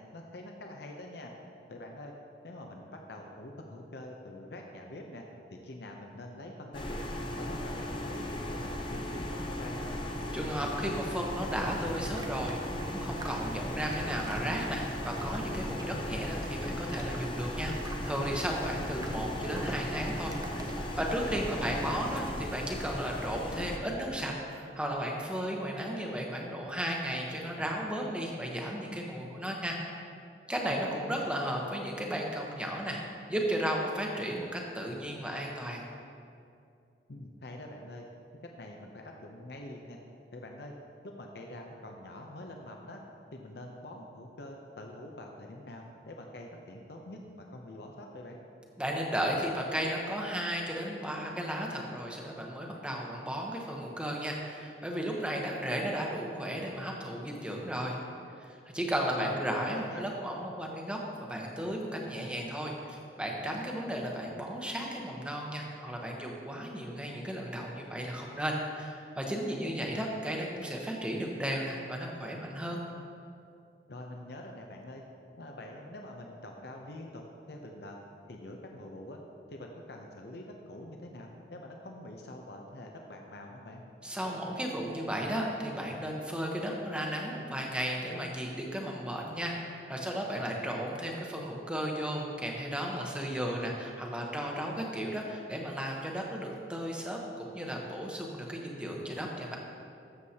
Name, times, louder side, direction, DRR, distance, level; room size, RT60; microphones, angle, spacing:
voice 1, 0.0-1.3 1.7-2.1 2.4-7.0 7.4-10.1 21.3-22.3 30.7-31.3 37.1-38.1 38.3-40.0 40.3-40.7 41.0-43.0 43.3-48.4 59.2-60.1 73.9-75.0 75.4-78.0 78.3-79.2 79.5-83.8, left 1 dB, 65° left, 1 dB, 0.7 m, -45 dB
sound 1, 6.7-23.8, left 1 dB, 30° left, 0.7 m, -37 dB
voice 2, 10.3-12.6 12.8-29.8 30.5-33.0 33.3-35.8 48.8-58.0 58.4-61.0 61.3-72.8 84.0-99.6, equal, 5° right, -1 dB, 0.9 m, -34 dB
sound 2, 11.4-20.9, right 1 dB, 20° right, 0.6 m, -45 dB
12.5 x 7.2 x 2.8 m, 2.5 s
head